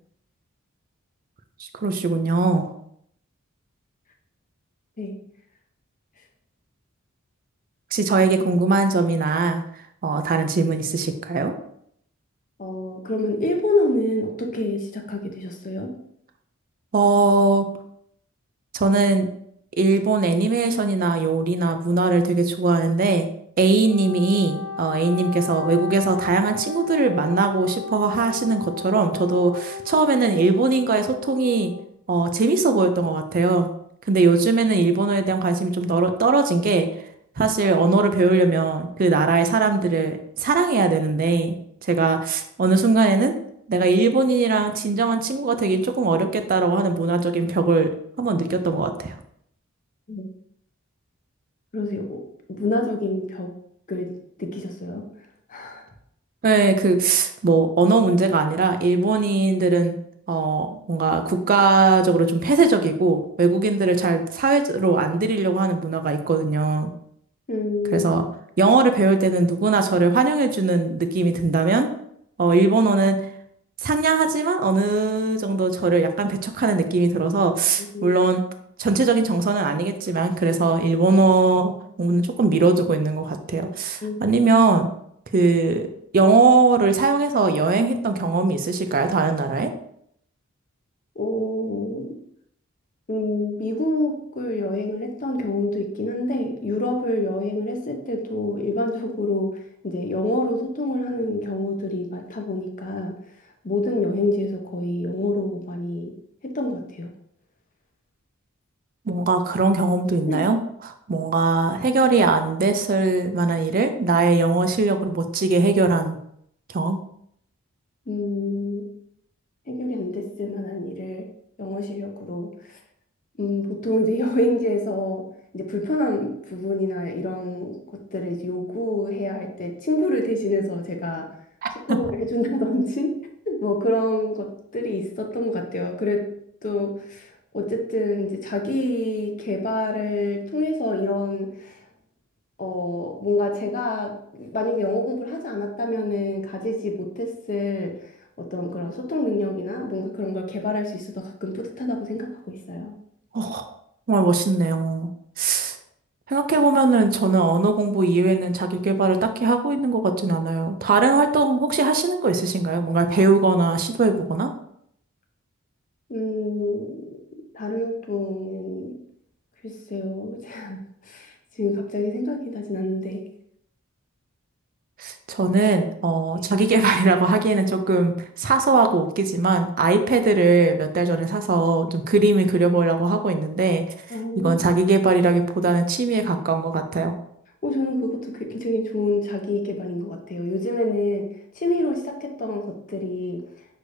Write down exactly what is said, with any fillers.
그러시군요. 네. 혹시 저에게 궁금한 점이나 어, 다른 질문 있으실까요? 어, 그러면 일본어는 어떻게 시작하게 되셨어요? 어, 저는 일본 애니메이션이나 요리나 문화를 되게 좋아하는데 A님이 어, A님께서 외국에서 다양한 친구들을 만나고 싶어 하시는 것처럼 저도 처음에는 일본인과의 소통이 어, 재밌어 보였던 것 같아요. 근데 요즘에는 일본어에 대한 관심이 좀 떨어, 떨어진 게 사실 언어를 배우려면 그 나라의 사람들을 사랑해야 되는데 제가 어느 순간에는 내가 일본인이랑 진정한 친구가 되기 조금 어렵겠다라고 하는 문화적인 벽을 한번 느꼈던 것 같아요. 음, 그러세요. 뭐, 문화적인 벽을 느끼셨어요? 네, 그, 뭐, 언어 문제가 아니라, 일본인들은, 어, 뭔가 국가적으로 좀 폐쇄적이고, 외국인들을 잘 사회로 안 들이려고 하는 문화가 있거든요. 음, 그래서, 영어를 배울 때는 누구나 저를 환영해주는 느낌이 든다면, 어, 일본어는 상냥하지만 어느 정도 저를 약간 배척하는 느낌이 들어서, 음, 물론, 전체적인 정서는 아니겠지만, 그래서 일본어는 조금 밀어두고 있는 것 같아요. 음. 아니면 그 영어를 사용해서 여행했던 경험이 있으실까요? 다른 나라에? 어, 음, 미국을 여행을 했던 경험도 있긴 한데, 유럽을 여행을 했을 때도 일반적으로 이제 영어로 소통을 하는 경우들이 많다 보니까 모든 여행지에서 거의 영어로 많이 했던 것 같아요. 뭔가 그런 경험도 있나요? 뭔가 해결이 안 됐을 만한 일을 나의 영어 실력으로 멋지게 해결한 경험? 음, 해결이 안 됐을 만한 일을 영어 실력으로, 음, 보통 이제 여행지에서 이제 불편한 부분이나 이런 것들을 이제 요구해야 할 때 친구를 대신해서 제가 소통을 해준다든지 뭐 그런 것들이 있었던 것 같아요. 그래도 어쨌든 이제 자기 개발을 통해서 이런 어 뭔가 제가 만약에 영어 공부를 하지 않았다면은 가지지 못했을 어떤 그런 소통 능력이나 뭔가 그런 걸 개발할 수 있어서 가끔 뿌듯하다고 생각하고 있어요. 어, 정말 멋있네요. 생각해보면은 저는 언어 공부 이외에는 자기 개발을 딱히 하고 있는 것 같진 않아요. 다른 활동 혹시 하시는 거 있으신가요? 뭔가 배우거나 시도해보거나? 음, 다른 활동은 글쎄요. 지금 갑자기 생각이 나진 않는데. 저는 어, 자기 개발이라고 하기에는 조금 사소하고 웃기지만 아이패드를 몇 달 전에 사서 좀 그림을 그려보려고 하고 있는데 이건 어, 자기 개발이라기보다는 취미에 가까운 것 같아요. 어, 저는 그것도 그- 굉장히 좋은 자기 개발인 것 같아요. 요즘에는 취미로 시작했던 것들이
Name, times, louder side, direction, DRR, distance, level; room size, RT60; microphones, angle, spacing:
voice 1, 1.7-2.7 7.9-9.6 10.0-11.5 16.9-17.7 18.7-19.3 19.8-23.3 23.6-31.7 32.1-33.7 34.1-36.9 37.4-41.6 41.8-43.3 43.7-47.9 48.2-49.1 56.4-60.0 60.3-66.9 67.9-68.3 68.6-71.9 72.4-73.2 73.8-78.4 78.8-81.7 82.0-84.9 85.3-85.9 86.1-89.7 109.1-110.6 111.1-116.2 116.7-117.0 131.9-132.0 153.3-153.7 154.1-155.1 155.4-155.8 156.3-164.5 175.0-183.8 184.4-187.2, right 3 dB, 40° right, 8 dB, 0.4 m, -20 dB
voice 2, 12.6-15.9 50.1-50.3 51.7-52.2 52.5-53.5 53.9-55.0 55.5-55.8 67.5-68.1 77.9-78.1 84.0-84.2 91.2-92.2 93.1-103.2 103.6-106.1 106.4-107.1 110.3-110.4 118.1-118.9 119.7-121.3 121.6-122.5 123.4-125.3 125.5-131.3 131.9-133.2 133.5-136.2 136.6-137.3 137.5-141.8 142.6-147.9 148.4-153.0 166.1-167.2 167.5-168.9 169.6-173.2 176.4-176.5 184.1-184.6 187.6-191.3 191.6-193.4, left 1 dB, 40° left, 3 dB, 0.7 m, -26 dB
Wind instrument woodwind instrument, 23.7-31.8, left 4 dB, 60° left, 1.1 m, -33 dB
6.2 x 3.2 x 2.6 m, 0.70 s
head